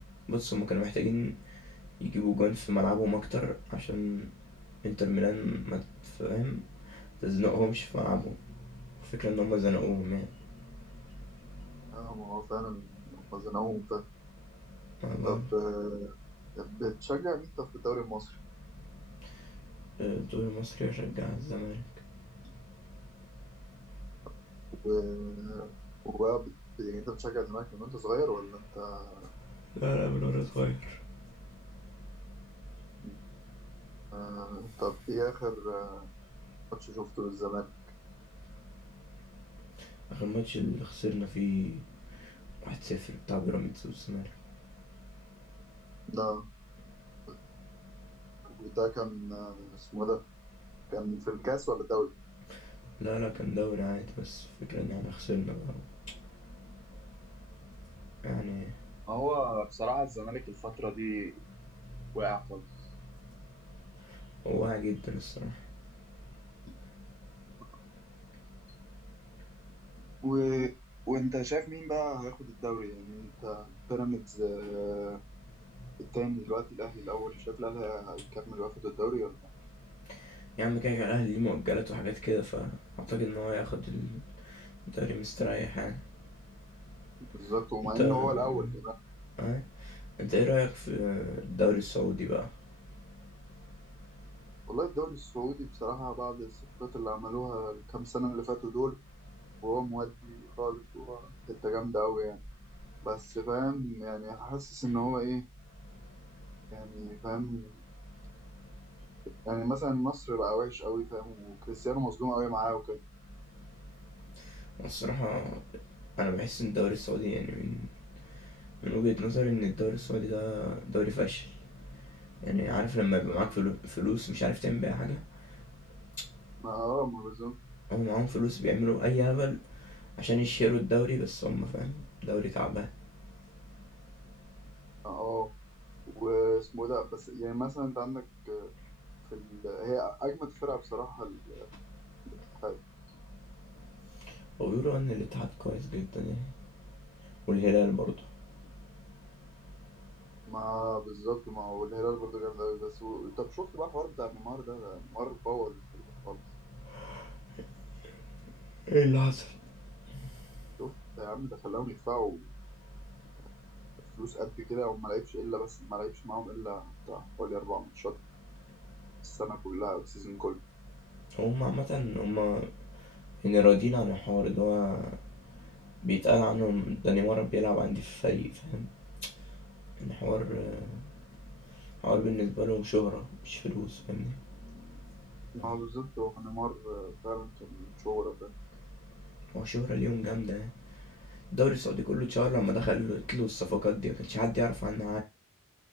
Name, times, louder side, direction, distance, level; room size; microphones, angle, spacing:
voice 1, 0.3-1.3 2.0-3.4 3.7-4.2 4.8-5.8 6.2-6.6 7.2-8.3 9.2-10.2 15.0-15.4 20.0-21.8 29.8-30.7 40.2-40.8 41.0-41.8 42.6-42.7 43.3-43.7 44.1-44.2 53.0-54.0 54.7-55.7 58.2-58.7 64.4-65.3 80.6-82.6 83.1-84.2 85.0-85.9 88.0-88.7 89.4-89.6 90.2-92.5 114.9-115.5 116.2-117.7 118.8-121.4 122.5-125.2 127.9-129.6 130.2-132.8 144.6-146.4 147.5-148.1 157.0-157.2 158.9-159.4 171.4-172.6 173.4-175.0 176.0-178.9 180.0-181.0 182.1-183.2 183.5-184.3 189.5-190.7 191.6-195.2, left 2 dB, 35° left, 0.9 m, -30 dB
voice 2, 11.9-14.0 15.2-16.1 16.6-18.4 24.8-25.7 26.1-26.5 26.8-29.3 33.0-33.2 34.1-36.1 36.9-37.7 46.1-46.4 47.3-47.4 48.4-50.2 50.9-52.1 59.1-61.4 62.1-62.6 70.2-70.7 71.1-75.2 76.1-79.4 87.3-88.9 94.7-96.5 96.8-99.0 99.6-102.4 103.0-105.4 106.7-107.8 109.5-113.0 123.3-123.5 126.6-127.6 135.0-135.5 136.2-138.7 139.3-141.7 142.6-142.8 150.5-156.4 160.8-162.5 164.2-168.1 169.2-170.6 185.6-188.5, right 1 dB, 15° right, 0.4 m, -35 dB
2.5 x 2.4 x 2.8 m
head